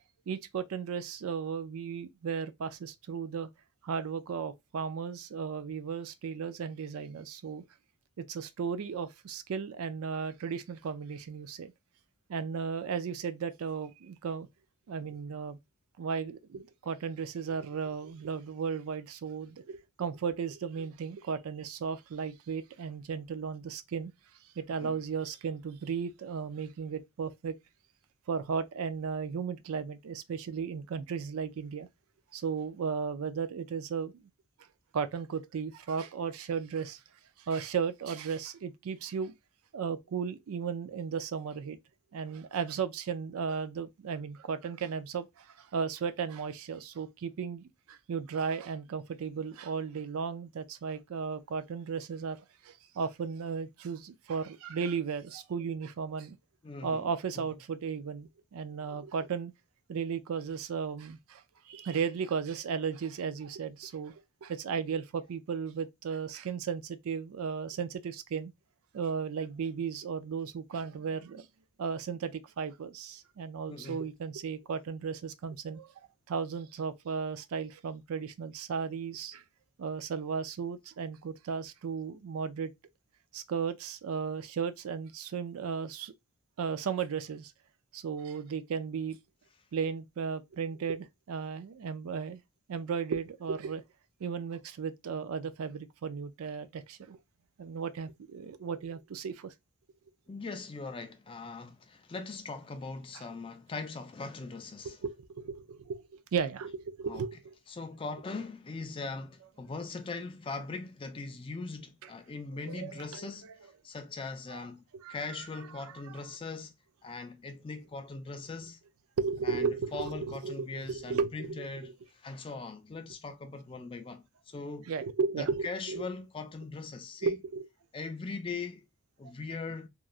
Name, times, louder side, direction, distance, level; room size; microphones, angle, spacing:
voice 1, 0.3-3.5 3.8-7.6 8.2-11.7 12.3-14.5 14.9-15.6 16.0-24.1 24.6-27.6 28.3-31.9 32.3-34.1 34.9-37.0 37.4-39.3 39.7-41.8 42.1-56.4 56.8-59.5 59.9-68.5 68.9-71.5 71.8-79.4 79.8-82.7 83.3-86.1 86.6-87.5 87.9-89.2 89.7-92.4 92.7-93.8 94.2-97.2 97.6-99.5 103.1-103.2 104.8-106.0 106.3-107.5 112.6-113.5 114.5-114.6 114.9-115.2 119.2-121.9 124.9-126.0 127.2-127.7, right 6 dB, 75° right, 0.4 m, -35 dB
voice 2, 56.6-57.1 57.3-57.5 73.7-74.0 100.3-105.0 107.1-107.2 107.7-113.5 113.8-114.8 115.1-116.8 117.0-118.8 119.4-124.9 125.4-127.4 127.9-128.9 129.2-129.9, left 3 dB, 25° left, 0.3 m, -40 dB
2.9 x 2.3 x 2.4 m
head